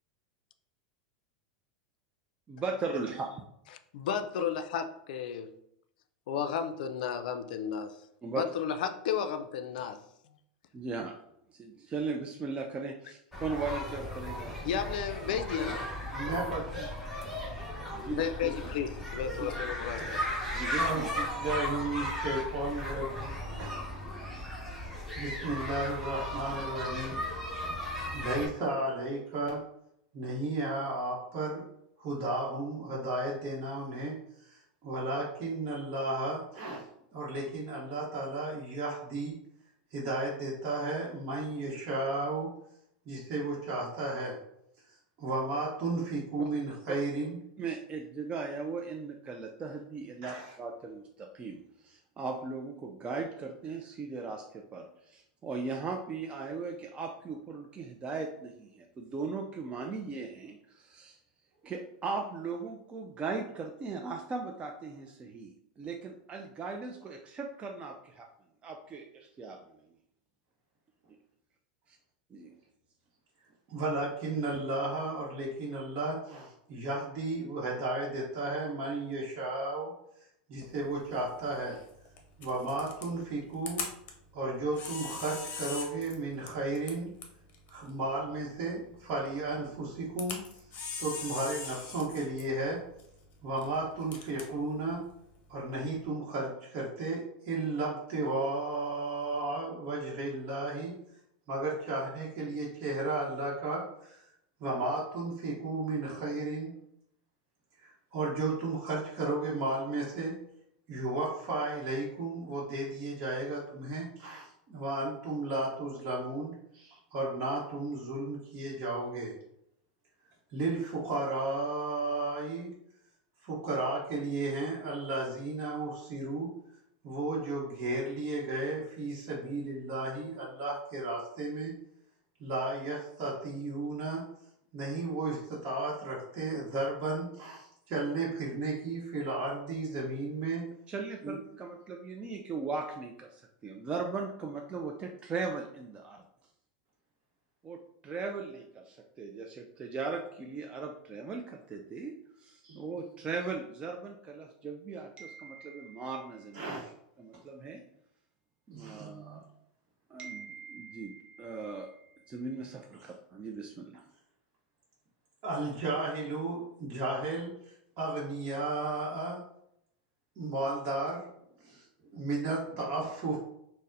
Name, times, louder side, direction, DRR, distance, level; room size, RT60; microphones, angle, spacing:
voice 1, 2.5-3.3 8.2-8.4 10.7-11.2 11.5-14.5 17.9-18.5 19.4-19.5 20.5-21.1 46.4-46.5 47.6-61.2 61.6-68.3 68.6-69.8 71.9-72.0 72.3-72.5 140.9-146.2 147.6-152.1 152.4-156.7 157.2-157.8 158.7-159.4 160.1-164.0, right 4 dB, 25° right, 2 dB, 0.3 m, -38 dB
voice 2, 3.9-5.5 6.3-8.0 8.4-10.0 14.6-15.8 18.1-20.3 20.9-21.0, left 8 dB, 75° left, 9 dB, 0.3 m, -33 dB
sound 1, 13.3-28.5, equal, ahead, 0.9 m, -36 dB
voice 3, 16.1-16.9 20.7-23.8 25.2-27.2 28.1-29.6 30.1-31.6 32.0-34.2 34.4-36.8 37.1-39.4 39.9-42.5 43.1-44.4 45.2-47.4 50.2-50.5 73.7-79.9 80.5-81.8 82.4-83.8 84.3-87.1 87.7-90.4 91.0-92.8 93.4-95.0 95.5-100.9 101.5-104.2 104.6-106.7 107.8-110.4 110.9-119.3 120.5-122.7 123.4-126.5 127.0-131.7 132.4-134.2 134.7-140.7 141.2-141.4 152.6-152.9 156.5-156.9 158.7-159.4 165.4-169.4 170.4-171.3 171.6-171.9 172.1-173.4, right 2 dB, 45° right, -5 dB, 0.9 m, -34 dB
Camera, 80.6-96.0, left 4 dB, 40° left, 0.7 m, -44 dB
4.0 x 2.0 x 2.6 m, 0.75 s
hypercardioid pair, 110°, 5 cm